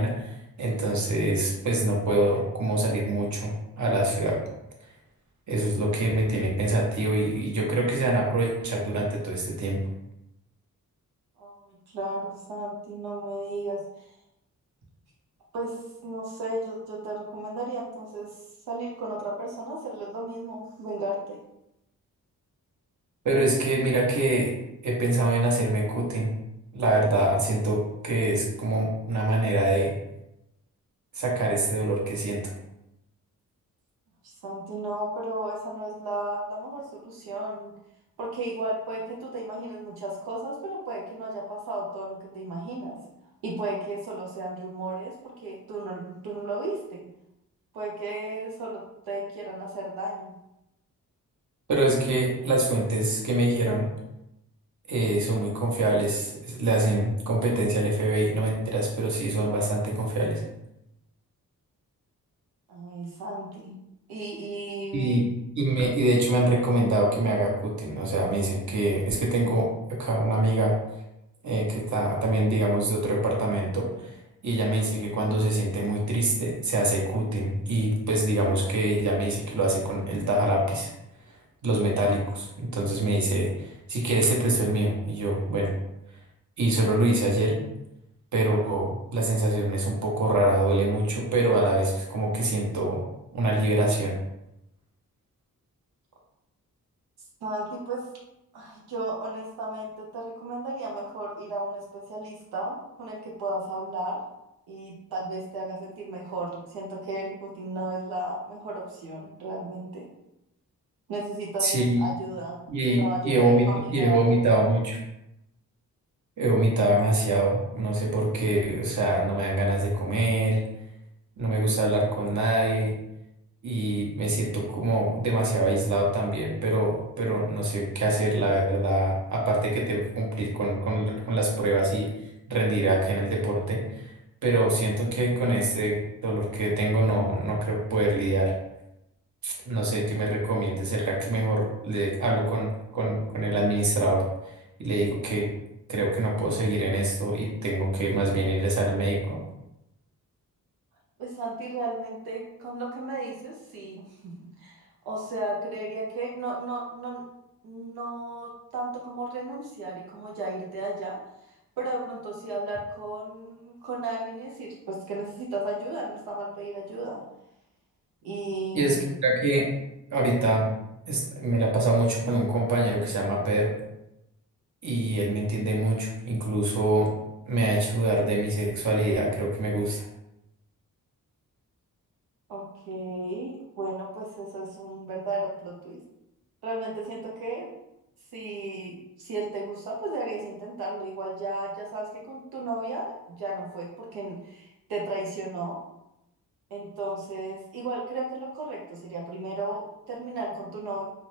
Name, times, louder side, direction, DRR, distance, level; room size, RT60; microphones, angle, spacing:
voice 1, 0.0-4.4 5.5-9.8 23.2-24.5 24.8-26.3 26.7-29.9 31.1-32.5 51.7-53.9 54.9-60.4 64.9-65.3 65.6-70.8 71.4-74.2 74.4-80.9 81.6-85.7 86.6-87.6 88.3-93.0 93.3-94.2 111.6-112.0 112.7-115.0 116.4-120.6 121.4-122.9 123.6-132.1 132.5-134.1 134.4-138.5 139.4-144.2 144.8-145.5 145.9-149.4 168.7-169.7 170.1-170.7 171.1-173.7 174.8-177.1 177.5-180.1, right 1 dB, 50° right, -1 dB, 0.8 m, -25 dB
voice 2, 11.4-14.0 15.5-18.3 18.7-21.4 34.2-37.7 38.2-43.0 43.4-47.1 47.7-48.8 49.1-50.3 62.7-63.8 64.1-65.2 97.4-98.1 98.5-104.2 104.7-110.1 111.1-114.2 151.2-157.2 157.6-161.2 161.8-167.2 168.2-169.0 182.5-186.0 186.6-187.7 188.3-195.8 196.7-201.0, right 2 dB, 90° right, -3 dB, 0.5 m, -34 dB
2.4 x 2.0 x 3.0 m, 0.84 s
cardioid pair, 55°, 37 cm